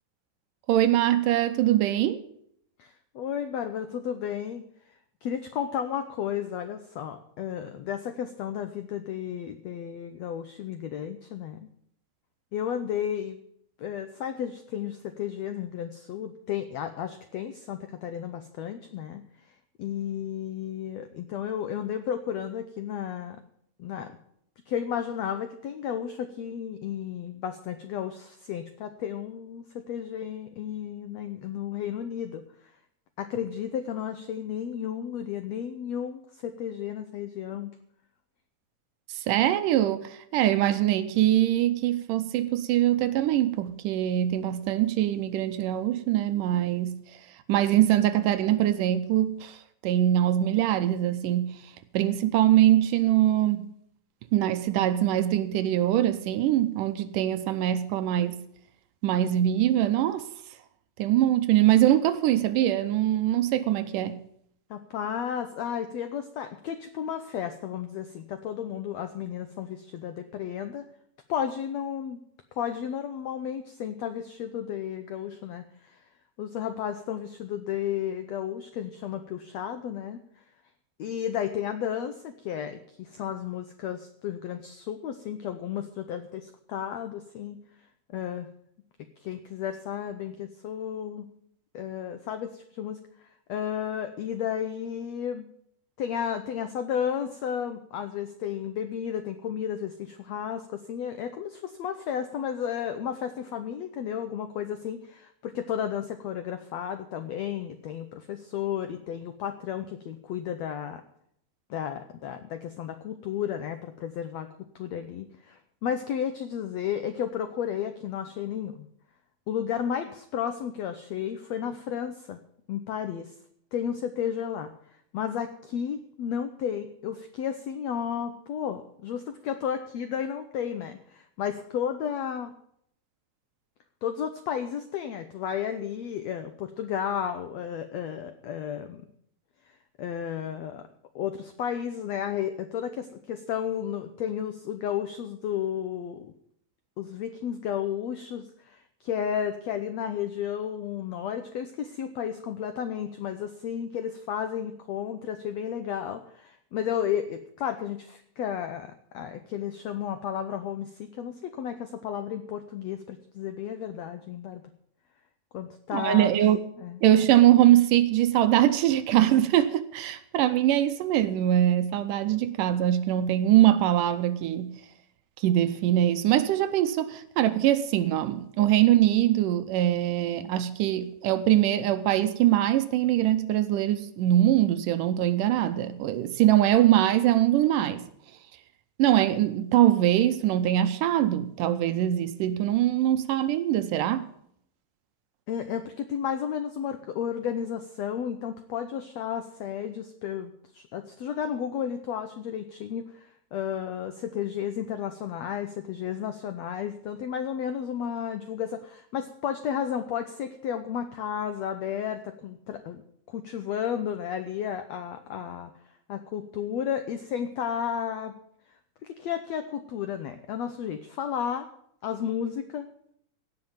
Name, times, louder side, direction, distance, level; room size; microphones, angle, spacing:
voice 1, 0.7-2.2 39.1-47.0 47.5-49.6 49.8-51.5 51.9-53.7 54.3-58.4 59.0-60.3 61.0-64.2 165.9-166.6 167.0-174.7 175.4-188.0 189.0-194.3, right 12 dB, 75° right, 2.2 m, -23 dB
voice 2, 2.8-4.6 5.2-11.6 12.5-13.4 13.8-19.2 19.8-23.4 23.8-24.1 24.7-32.4 33.2-37.7 64.7-70.8 71.3-72.2 72.5-76.0 76.4-80.2 81.0-87.6 88.1-88.5 89.2-91.3 91.7-95.4 96.0-111.0 111.7-118.9 119.5-122.4 122.7-123.3 123.7-124.7 125.1-132.5 134.0-139.0 139.6-140.9 141.1-146.3 147.0-164.6 165.5-166.3 166.8-167.0 195.5-213.0 213.3-215.7 216.1-218.3 219.0-221.7 222.0-222.9, left 9 dB, 80° left, 1.5 m, -33 dB
17.0 x 5.8 x 8.9 m
omnidirectional pair, 4.0 m